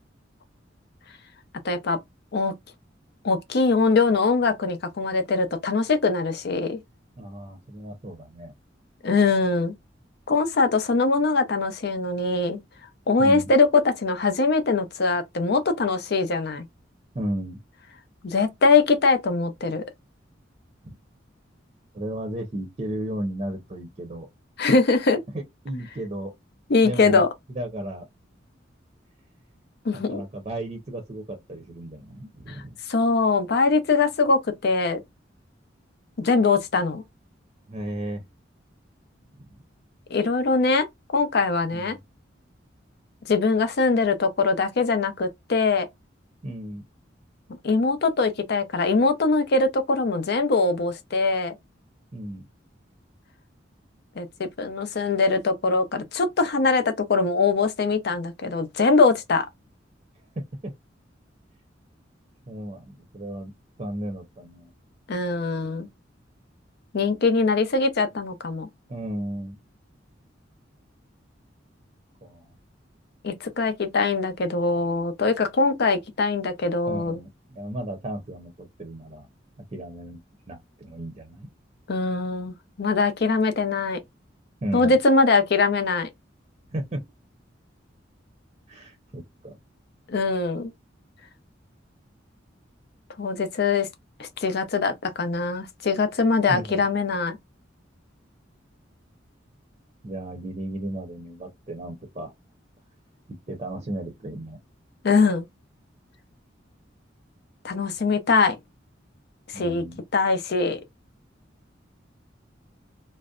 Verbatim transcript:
あとやっぱ大き、大きい音量の音楽に囲まれてると楽しくなるし、ああ、それはそうだね。うん。コンサートそのものが楽しいのに、応援してうん。る子たちの初めてのツアーってもっと楽しいじゃない。うん。絶対行きたいと思ってる。それはぜひ行けるようになるといいけど、いいけど、いいでも、けど。だから、なかなか倍率がすごかったりするんじゃない？そう、倍率がすごくて、全部落ちたの。へえ。いろいろね、今回はね、うん。自分が住んでるところだけじゃなくって、うん。妹と行きたいから、妹の行けるところも全部応募して、うん。で、自分の住んでるところからちょっと離れたところも応募してみたんだけど、全部落ちた。そうなんだ。それは残念だったね。うーん。人気になりすぎちゃったのかも。うん。そいつか行きたいんだけど、というか今回行きたいんだけう。うど、ん。いや、まだチャンスが残ってるなら、諦めなくてもいいんじゃない？うーん、まだ諦めてない。当うん。日まで諦めない。そっか。うん。当日しちがつだったかな。しちがつまで諦うん。めない。じゃあ、ギリギリまで粘ってなんとか行って楽しめるといいね。うん。楽しみたいし、行きうん。たいし。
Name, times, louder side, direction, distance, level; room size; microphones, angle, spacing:
voice 1, 1.6-2.0 2.3-2.5 3.2-6.8 9.0-9.7 10.3-12.6 13.1-16.6 18.2-19.9 24.6-25.2 26.7-27.3 29.8-30.2 32.9-35.0 36.2-37.0 40.1-40.9 41.1-42.0 43.3-45.9 47.6-51.5 54.2-59.5 65.1-65.9 66.9-68.7 73.2-77.2 81.9-84.0 84.7-86.1 90.1-90.7 93.2-93.9 94.2-97.4 105.0-105.5 107.6-108.6 109.5-109.8 110.1-110.8, left 4 dB, 60° left, 0.5 m, -22 dB
voice 2, 7.2-8.5 13.2-13.5 17.1-17.6 20.8-21.0 21.9-24.3 25.6-26.3 26.8-27.2 27.5-28.0 29.9-32.8 37.7-38.2 39.4-39.5 41.7-42.0 46.4-46.8 52.1-52.4 60.4-60.7 62.5-63.5 63.8-64.7 68.9-69.6 72.2-72.5 76.9-79.3 79.6-80.2 80.5-81.5 84.6-85.0 86.7-87.0 88.7-89.6 96.5-96.8 100.0-102.3 103.5-104.6 109.5-110.0, right 1 dB, 35° right, 0.6 m, -34 dB
2.6 x 2.1 x 2.3 m
head